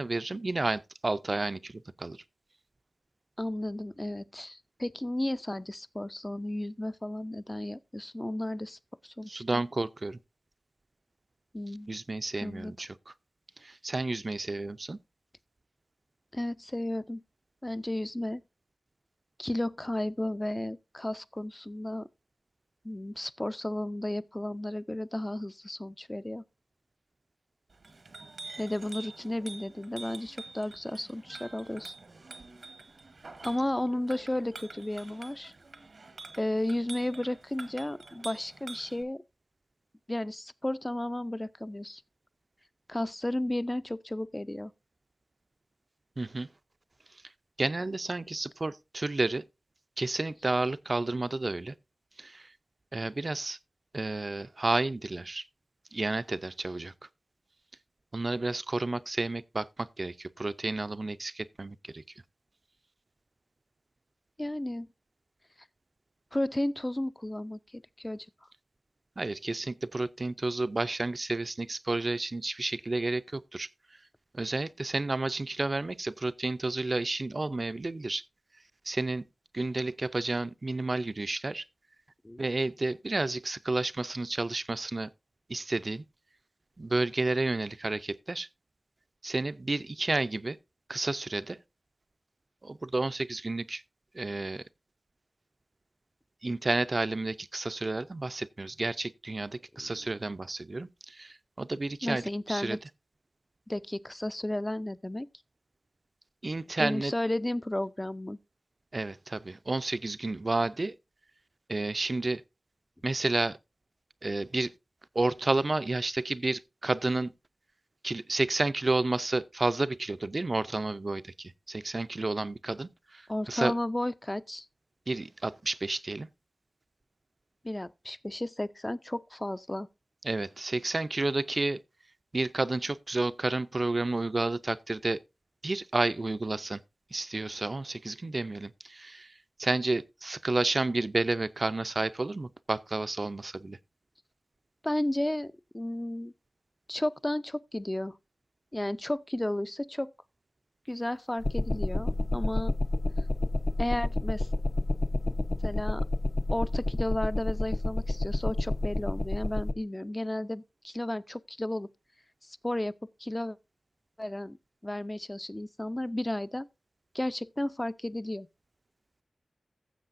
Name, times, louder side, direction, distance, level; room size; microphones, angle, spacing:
voice 1, 0.0-2.2 9.3-10.2 11.9-13.1 13.6-15.0 46.2-46.5 47.6-49.4 50.0-51.7 52.2-52.5 52.9-53.6 53.9-55.4 55.9-56.9 58.1-62.0 69.2-73.7 74.3-78.2 78.9-79.2 79.5-81.6 82.4-85.1 85.5-86.0 86.8-88.5 89.2-90.6 90.9-91.6 92.6-93.8 94.1-94.6 96.4-102.8 106.4-107.1 108.9-111.0 111.7-112.4 113.0-113.6 114.2-114.7 115.1-117.3 118.0-123.7 125.1-126.3 130.2-131.8 132.3-135.2 135.6-136.8 137.1-143.8, right 2 dB, 55° right, 0.5 m, -31 dB
voice 2, 3.4-8.8 9.0-9.6 11.5-11.9 12.4-12.7 16.3-17.2 17.6-18.4 19.4-22.1 22.8-26.4 28.6-31.9 33.4-35.5 36.4-39.2 40.1-42.0 42.9-44.7 64.4-64.9 66.3-68.3 82.2-82.4 99.8-100.0 102.0-102.8 103.7-105.3 106.8-108.4 123.3-124.7 127.6-129.9 144.8-146.3 146.9-148.2 148.7-150.1 150.9-152.7 153.8-154.5 155.6-156.0 156.5-161.9 162.4-163.6 164.2-164.6 164.8-166.7 167.1-168.5, left 1 dB, 25° left, 0.5 m, -33 dB
Chink clink, 27.7-39.0, right 3 dB, 85° right, 1.1 m, -47 dB
sound 1, 151.4-159.7, left 2 dB, 55° left, 0.8 m, -29 dB
16.0 x 7.3 x 2.6 m
cardioid pair, 45°, 0 cm